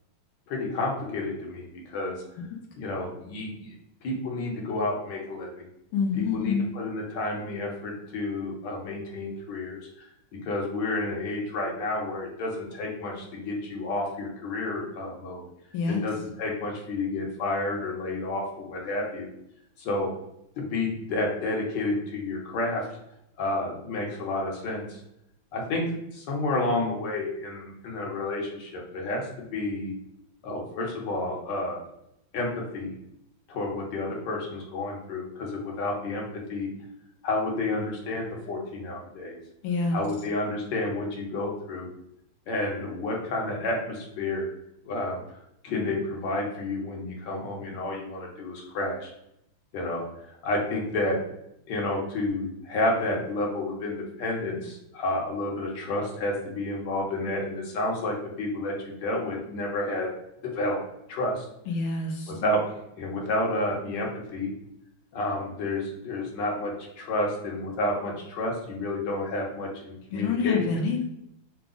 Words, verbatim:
pretty complicated to me because, you know, you, you, people need to go out and make a living. People need to Mhm. put in the time and the effort to uh, maintain careers because we're in an age right now where it doesn't take much to get you off your career uh, mode. It doesn't Yes. take much for you to get fired or laid off or what have you. So to be that dedicated to your craft uh, makes a lot of sense. I think somewhere along the way in in a relationship, there has to be, oh, first of all, uh, empathy toward what the other person's going through. Because without the empathy, how would they understand the fourteen hour days? How would they Yes. understand what you go through? And what kind of atmosphere uh, can they provide for you when you come home and all you want to do is crash? You know, I think that, you know, to have that level of independence, uh, a little bit of trust has to be involved in that. And it sounds like the people that you dealt with never had developed trust. Yes. Without, you know, without uh, the empathy, um, there's there's not much trust, and without much trust, you really don't have much in You don't have communication. any?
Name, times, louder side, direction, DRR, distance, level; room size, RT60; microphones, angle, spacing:
voice 1, 0.5-2.2 2.8-3.7 4.0-5.6 6.2-10.1 10.4-15.4 15.9-19.3 19.8-20.1 20.6-22.9 23.4-25.0 25.5-25.8 26.1-29.9 30.4-31.8 32.3-32.9 33.5-36.2 36.5-36.7 37.2-39.3 39.9-41.9 42.5-44.5 44.8-45.2 45.6-49.1 49.7-50.0 50.4-51.2 51.7-60.1 60.4-60.8 61.1-61.4 62.3-62.6 62.9-64.5 65.1-66.7 67.0-70.8, left 2 dB, 65° left, -1 dB, 1.7 m, -30 dB
voice 2, 5.9-6.7 15.7-16.0 39.6-40.0 61.7-62.3 70.1-71.0, left 4 dB, 85° left, 1 dB, 1.5 m, -27 dB
5.8 x 2.3 x 3.8 m, 0.78 s
omnidirectional pair, 2.2 m